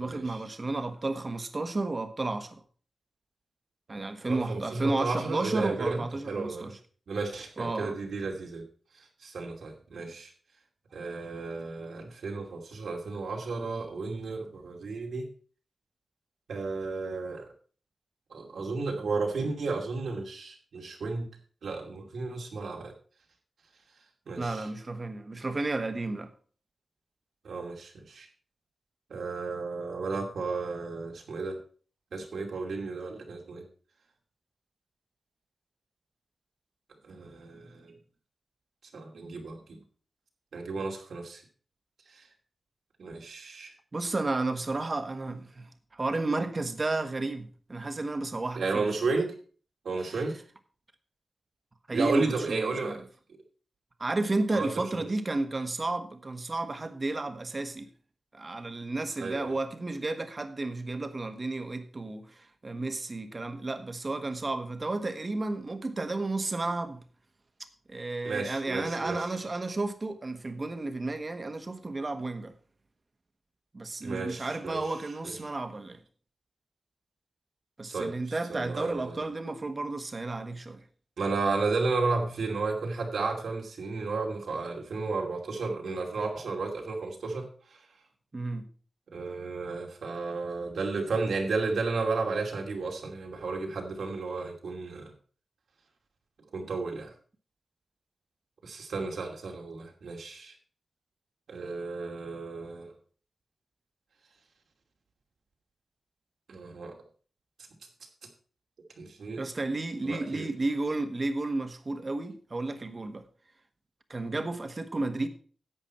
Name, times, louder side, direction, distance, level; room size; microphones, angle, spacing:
voice 1, 0.0-2.6 3.9-6.7 7.6-7.9 24.4-26.3 43.9-45.7 45.9-48.9 51.9-53.0 54.0-57.8 58.3-67.0 67.9-72.5 73.7-76.0 77.8-80.8 88.3-88.6 109.4-113.2 114.1-115.3, right 2 dB, 35° right, 1.3 m, -32 dB
voice 2, 4.3-6.7 7.1-8.6 9.0-10.3 10.9-15.3 16.5-17.5 18.3-21.3 21.6-22.9 24.3-24.6 27.4-28.3 29.1-31.6 32.1-33.6 37.0-38.0 38.9-39.8 40.5-41.4 42.1-42.2 43.0-43.7 48.6-49.3 49.8-50.4 51.9-53.0 54.5-54.8 59.2-59.5 68.2-69.3 74.0-74.8 75.2-75.3 77.9-78.1 78.5-79.2 81.2-87.8 89.1-95.1 96.5-97.1 98.6-100.5 101.5-102.9 106.5-106.9 109.0-109.4 110.0-110.5, right 3 dB, 85° right, 2.6 m, -33 dB
11.5 x 8.2 x 4.4 m
wide cardioid pair, 90°, 0 cm